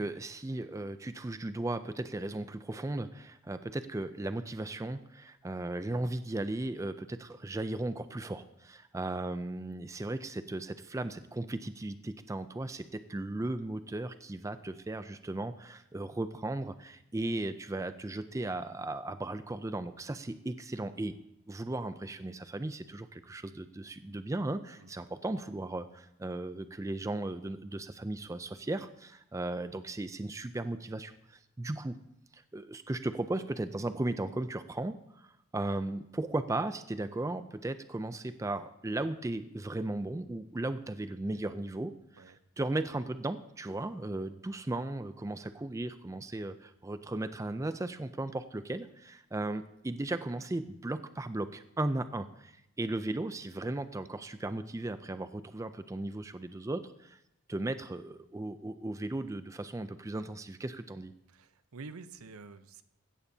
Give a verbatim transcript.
Heu, si, heu, tu touches du doigt peut-être les raisons plus profondes, heu, peut-être que la motivation, heu, l'envie d'y aller, heu, peut-être jailliront encore plus fort. Hem et c'est vrai que cette, cette flamme, cette compétitivité que tu as en toi, c'est peut-être le moteur qui va te faire justement, heu, reprendre et tu vas te jeter à à à bras le corps dedans. Donc ça, c'est excellent et vouloir impressionner sa famille, c'est toujours quelque chose de de su de bien, hein. C'est important de vouloir, heu heu, que les gens, heu, de de sa famille soient soient fiers. Heu, donc c'est c'est une super motivation. Du coup, heu, ce que je te propose peut-être dans un premier temps, comme tu reprends, hem, pourquoi pas, si tu es d'accord, peut-être commencer par là où tu es vraiment bon ou là où tu avais le meilleur niveau, Ouais. te remettre un peu dedans, tu vois? Heu, doucement, heu, commencer à courir, commencer, heu, re te remettre à la natation, peu importe lequel, hem et déjà commencer bloc par bloc, un à un et le vélo, si vraiment tu es encore super motivé après avoir retrouvé un peu ton niveau sur les deux autres, te mettre, heu, au au au vélo de de façon un peu plus intensive. Qu'est-ce que tu en dis? Oui, oui, c'est, heu, c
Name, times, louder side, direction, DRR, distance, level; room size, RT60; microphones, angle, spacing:
voice 1, 0.0-21.2 21.5-32.0 32.3-42.2 42.6-57.2 57.5-61.1, right 2 dB, 15° right, 11 dB, 0.3 m, -36 dB
voice 2, 61.3-62.8, right 4 dB, 85° right, 12 dB, 0.7 m, -48 dB
16.0 x 13.5 x 2.8 m, 0.81 s
head